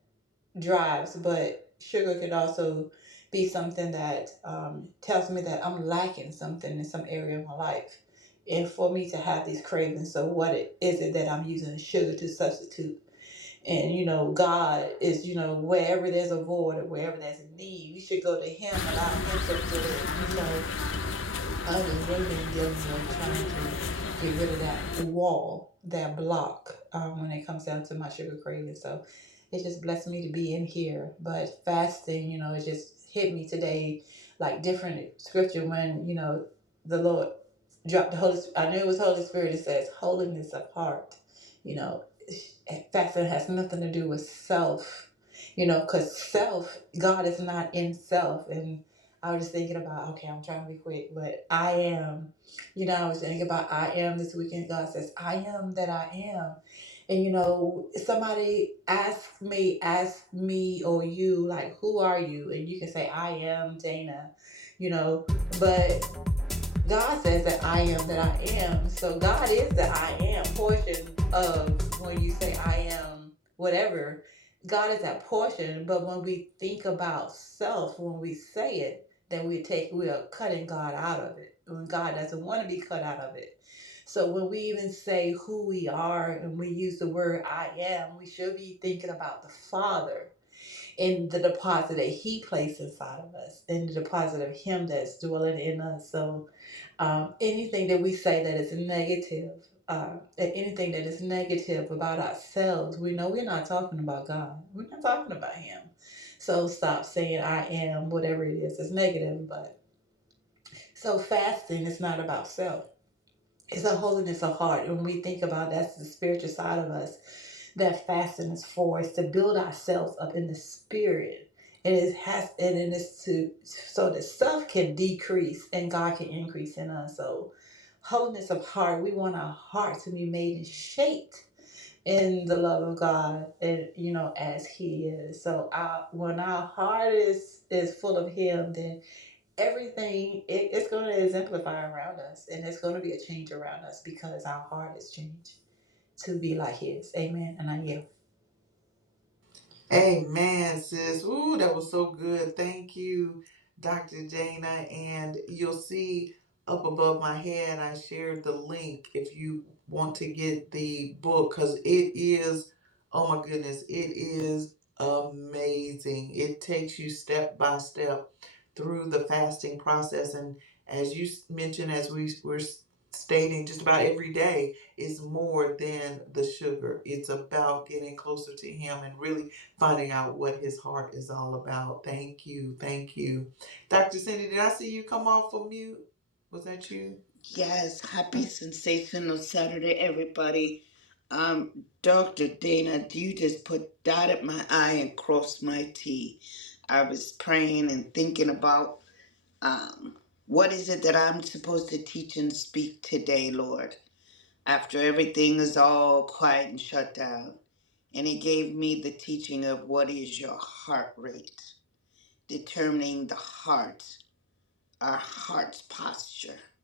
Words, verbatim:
drives, but sugar could also be something that um, tells me that I'm lacking something in some area of my life, and for me to have these cravings. So what it, is it that I'm using sugar to substitute? And, you know, God is, you know, wherever there's a void or wherever there's a need, we should go to Him, allow Him to fill it. You know, I've really been dealing with trying to get rid of that wall, that block, um, when it comes down to my sugar craving. So it just blessed me to be in here. But fasting, you know, it just hit me today, like different scripture when, you know, the Lord dropped the Holy Spirit. I knew it was Holy Spirit. It says holiness of heart, you know. Fasting has nothing to do with self, you know, because self, God is not in self. And I was just thinking about, okay, I'm trying to be quick, but I am, you know, I was thinking about I am this weekend. God says, I am that I am. And, you know, somebody ask me, ask me or you, like, who are you? And you can say, I am Dana, you know, but God says that I am that I am. So God is the I am portion of when you say I am whatever. God is that portion. But when we think about self, when we say it, then we take we are cutting God out of it. When God doesn't want to be cut out of it. So when we even say who we are and we use the word I am, we should be thinking about the Father and the deposit that He placed inside of us, and the deposit of Him that's dwelling in us. So um, anything that we say that is negative, uh, anything that is negative about ourselves, we know we're not talking about God. We're not talking about Him. So stop saying I am, whatever it is. It's negative. But so fasting is not about self. It's a holiness of heart. When we think about that's the spiritual side of us, that fasting is for, is to build ourselves up in the spirit. And it has, and it is to, so that stuff can decrease and God can increase in us. So holiness of heart, we want our heart to be made and shaped in the love of God, and you know, as He is. So our, when our heart is, is full of Him, then everything, it, it's going to exemplify around us, and it's going to be a change around us because our heart is changed to be like His. Amen. And I yield. Amen, sis. Ooh, that was so good. Thank you, Doctor Dana. And you'll see up above my head, I shared the link if you want to get the book, because it is, oh my goodness, it is amazing. It takes you step by step through the fasting process. And as you mentioned, as we were stating just about every day, is more than the sugar. It's about getting closer to Him and really finding out what His heart is all about. Thank you. Thank you. Doctor Cindy, did I see you come off of mute? Was that you? Yes. Happy Sensational Saturday, everybody. Um, Doctor Dana, you just put dotted my I and crossed my T. I was praying and thinking about um, what is it that I'm supposed to teach and speak today, Lord, after everything is all quiet and shut down. And He gave me the teaching of what is your heart rate, determining the heart, our heart's posture.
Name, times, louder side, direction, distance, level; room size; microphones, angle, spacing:
voice 1, 0.5-8.0 8.5-12.9 13.2-20.6 21.6-36.4 36.8-37.4 37.8-41.1 41.3-42.0 42.3-45.0 45.3-48.8 49.2-66.2 66.8-73.3 73.6-79.0 79.3-90.3 90.5-99.6 99.9-109.7 110.7-112.8 113.7-137.4 137.7-145.4 146.2-148.0, equal, 20° right, 4.1 m, -30 dB
sound 1, 18.7-25.0, left 3 dB, 80° left, 1.1 m, -32 dB
sound 2, 65.3-73.0, equal, ahead, 1.2 m, -29 dB
voice 2, 149.9-153.3 153.8-156.3 156.7-159.6 159.9-162.6 163.1-164.7 165.0-168.2 168.4-170.5 170.9-172.7 173.1-186.0 186.5-187.1 188.3-188.4, right 2 dB, 75° right, 4.8 m, -29 dB
voice 3, 187.4-190.7 191.3-198.9 199.6-200.1 200.5-203.9 204.7-207.5 208.1-211.7 212.5-214.2 215.0-216.6, left 2 dB, 65° left, 2.1 m, -27 dB
15.0 x 10.5 x 2.3 m
head